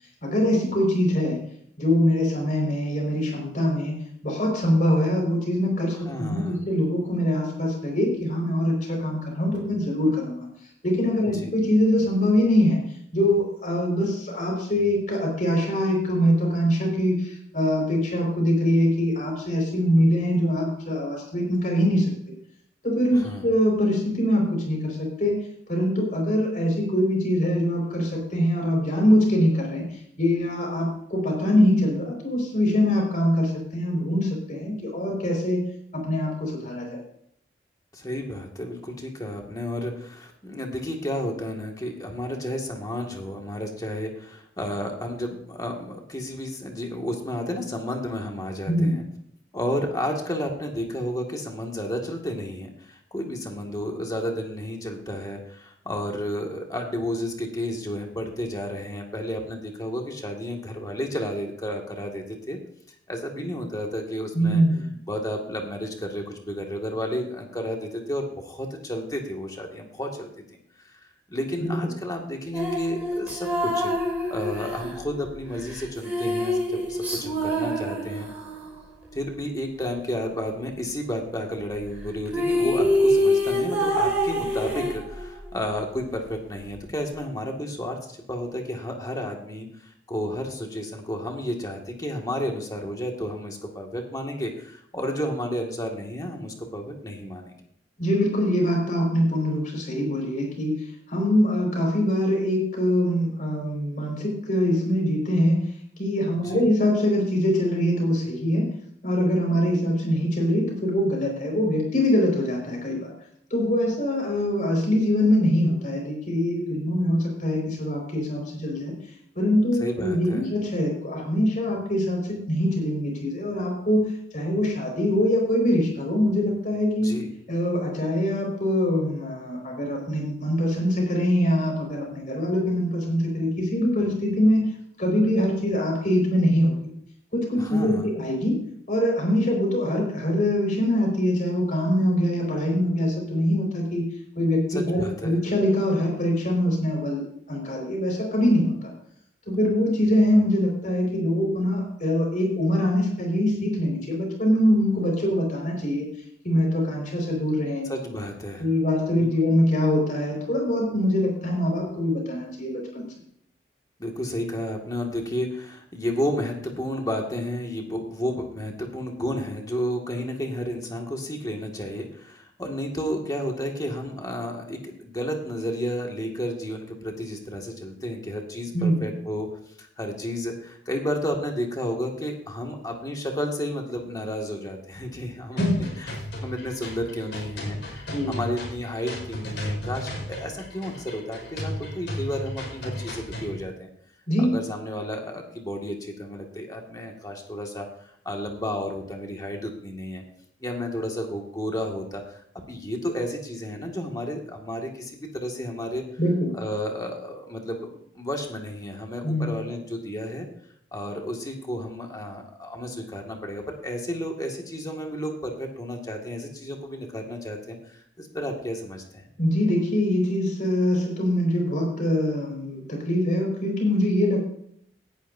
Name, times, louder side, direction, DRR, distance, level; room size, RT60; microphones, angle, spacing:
voice 1, 0.2-1.4 1.8-4.0 4.2-10.5 10.8-12.8 13.1-22.1 22.8-25.4 25.7-29.8 30.2-37.0 48.7-49.0 64.3-64.8 71.6-71.9 98.0-100.8 101.1-105.7 106.0-108.7 109.0-113.1 113.5-118.9 119.4-124.1 124.3-127.2 127.5-134.7 135.0-136.7 137.3-138.6 138.9-144.0 144.4-148.9 149.5-156.1 156.4-157.9 158.6-163.1 178.7-179.0 185.6-185.8 188.1-188.3 194.3-194.6 206.2-206.6 209.2-209.5 219.4-224.5, left 1 dB, 45° left, 0 dB, 5.2 m, -23 dB
voice 2, 6.1-6.5 11.2-11.5 23.1-23.5 37.9-49.0 49.5-62.6 63.1-64.6 65.1-70.3 70.8-71.0 71.3-78.3 79.1-97.6 106.3-106.7 119.8-120.4 127.0-127.3 137.6-138.1 144.7-145.3 157.9-158.7 159.2-159.3 164.0-179.5 179.8-186.2 186.4-193.9 194.4-200.2 200.6-206.0 206.5-210.5 210.9-219.2, equal, 20° left, 1 dB, 2.1 m, -32 dB
sound 1, 72.5-78.7 82.0-82.1 82.3-85.5, equal, 10° right, 5.5 m, -25 dB
sound 2, 185.6-193.6, left 1 dB, 80° left, 5.2 m, -35 dB
18.0 x 11.5 x 2.7 m, 0.69 s
head